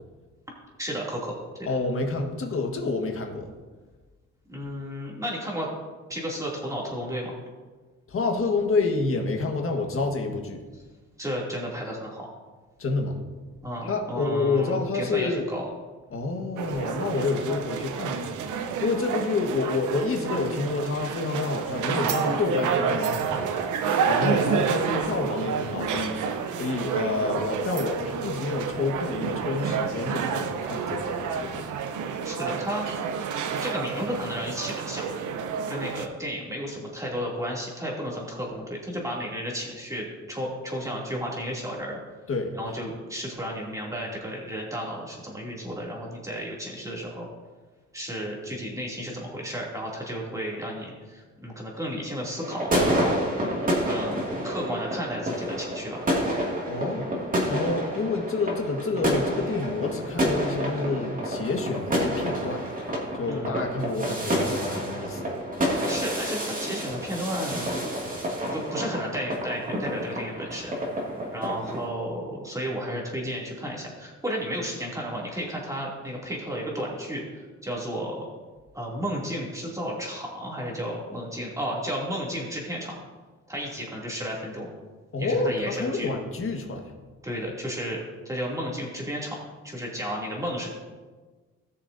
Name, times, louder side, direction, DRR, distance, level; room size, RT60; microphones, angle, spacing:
voice 1, 0.8-1.7 4.5-5.7 6.1-7.3 11.2-12.3 13.6-15.6 32.2-32.9 33.1-33.3 33.6-35.2 35.7-42.0 42.5-47.3 47.9-53.3 53.8-56.0 63.3-63.5 65.9-67.7 68.5-70.7 71.3-78.2 78.7-82.9 83.5-84.7 85.2-86.1 87.2-89.4 89.6-90.7, equal, 10° right, -4 dB, 2.8 m, -33 dB
voice 2, 1.6-3.5 8.1-10.6 12.8-13.2 13.8-15.4 16.1-18.4 18.8-31.7 42.3-42.5 56.7-57.1 57.5-62.6 63.1-65.3 85.1-86.9, left 3 dB, 45° left, 3 dB, 1.6 m, -28 dB
sound 1, 16.6-36.1, right 6 dB, 80° right, 0.8 m, -29 dB
sound 2, 52.4-71.9, equal, 25° right, 2.4 m, -29 dB
15.5 x 6.7 x 2.7 m, 1.4 s
cardioid pair, 90°, 30 cm